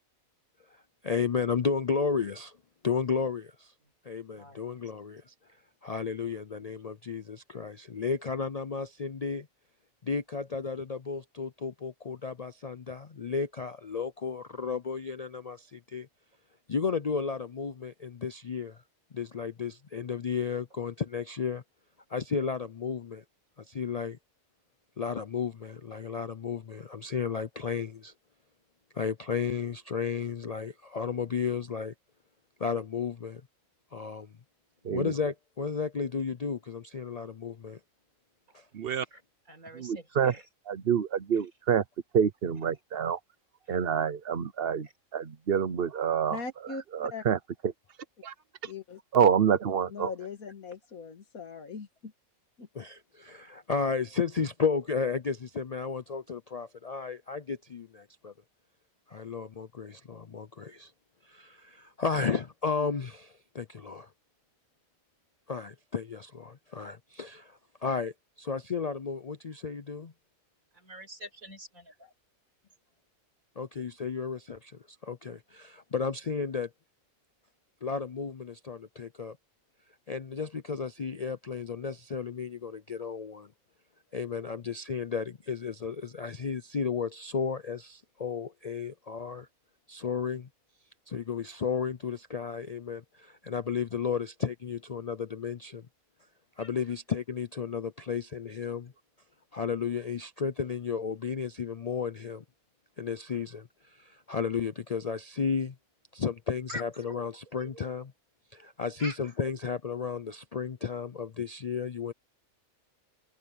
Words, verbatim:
Amen. I'm doing glorious. Doing glorious. Amen. Doing glorious. Hallelujah. In the name of Jesus Christ. Le kananama sinde. De katadadabos totopo kodabasanda. Leka loko robo yenenamasite. You're going to do a lot of movement in this year. This like this end of the year, going to next year. I see a lot of movement. I see like a lot of movement, like a lot of movement. I'm seeing like planes, like planes, trains, like automobiles, like a lot of movement. Um, what Amen. is that? What exactly do you do? Because I'm seeing a lot of movement. Well, I'm a I do with trans- receptionist. I do I deal with transportation right now, and I I'm I I'm dealing with uh, Matthew, uh uh, transportation. he was Oh, I'm not the one. no, Okay. there's a next one. Sorry. All right. Since he spoke, I I guess he said, "Man, I want to talk to the prophet." All right, I get to you next, brother. All right, Lord, more grace, Lord, more grace. All right. Um, thank you, Lord. All right. Thank yes, Lord. All right. All right. So I see a lot of movement. What do you say you do? I'm a receptionist, man of God. Okay, you say you're a receptionist. Okay. But I'm seeing that a lot of movement is starting to pick up. And just because I see airplanes don't necessarily mean you're going to get on one. Amen. I'm just seeing that is is a is, I see see the word soar, S O A R, soaring. So you're going to be soaring through the sky. Amen. And I believe the Lord is taking you to another dimension. I believe he's taking you to another place in him. Hallelujah. He's strengthening your obedience even more in him in this season. Hallelujah. Because I see some things happen around springtime. I see some things happen around the springtime of this year. You went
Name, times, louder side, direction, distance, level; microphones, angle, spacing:
voice 1, 1.0-2.5 2.8-3.7 4.1-5.2 5.8-9.5 10.0-16.1 16.7-18.8 19.1-21.6 22.1-23.2 23.7-24.2 25.0-28.1 29.0-31.9 32.6-33.4 33.9-34.3 34.9-37.8 38.5-38.6 52.7-58.3 59.1-60.9 61.3-64.1 65.5-68.1 68.4-70.1 73.6-74.7 75.0-76.7 77.8-79.4 80.1-83.5 84.1-89.5 89.9-90.5 91.1-95.8 96.6-98.9 99.5-102.4 103.0-103.7 104.0-105.7 106.1-108.1 108.5-112.1, left 5 dB, 60° left, 0.4 m, -33 dB
voice 2, 4.3-5.2 6.5-6.8 38.5-38.6 39.1-40.5 41.3-41.4 43.7-43.8 44.8-44.9 48.4-48.5 56.2-56.3 70.7-72.1 96.6-96.7 106.7-107.2 107.5-107.8 109.0-109.2, equal, 85° right, 6.2 m, -47 dB
voice 3, 38.7-39.0 39.8-40.3 40.7-41.8 42.1-43.2 43.7-44.9 45.1-46.4 46.9-47.4 48.2-48.3 49.1-50.1, right 7 dB, 50° right, 1.0 m, -27 dB
voice 4, 46.3-46.8 47.1-47.2 48.7-49.0 49.9-52.1 52.6-52.7, left 4 dB, 90° left, 2.2 m, -40 dB
omnidirectional pair, 1.4 m